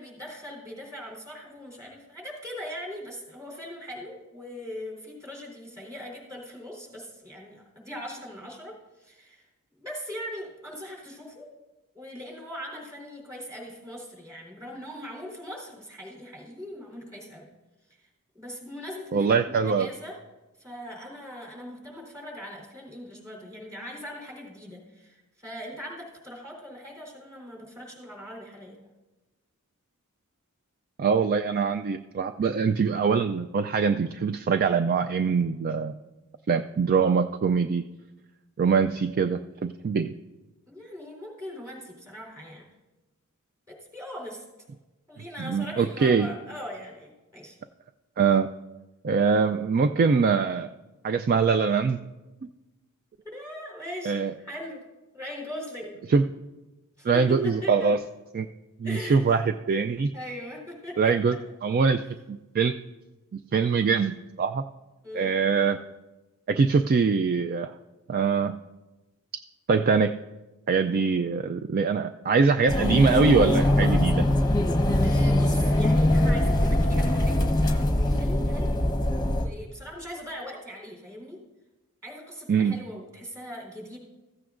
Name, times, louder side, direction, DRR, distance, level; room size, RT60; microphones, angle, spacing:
voice 1, 0.0-9.5 9.8-11.5 11.9-17.5 18.0-18.1 18.3-20.2 20.6-28.8 40.7-42.7 43.7-44.4 45.1-47.6 53.3-54.8 55.1-56.0 57.0-57.9 58.8-59.4 60.1-61.4 65.0-65.3 70.9-71.2 75.0-77.4 77.8-78.7 79.4-81.4 82.0-84.0, equal, 15° right, -3 dB, 3.5 m, -40 dB
voice 2, 19.1-19.9 31.0-35.9 36.5-37.8 38.6-40.1 45.4-46.3 48.2-48.5 49.0-50.7 51.0-52.0 52.4-52.5 54.0-54.3 56.1-56.2 57.0-58.0 58.3-58.5 58.8-59.4 59.7-60.1 61.0-61.4 61.6-62.0 62.3-62.7 63.3-64.6 65.1-65.8 66.5-67.7 68.1-68.6 69.7-70.2 70.7-74.3 82.5-82.8, right 5 dB, 40° right, 8 dB, 0.3 m, -23 dB
sound 1, 72.7-79.5, left 1 dB, 20° left, 0.9 m, -22 dB
15.0 x 15.0 x 2.5 m, 1.1 s
head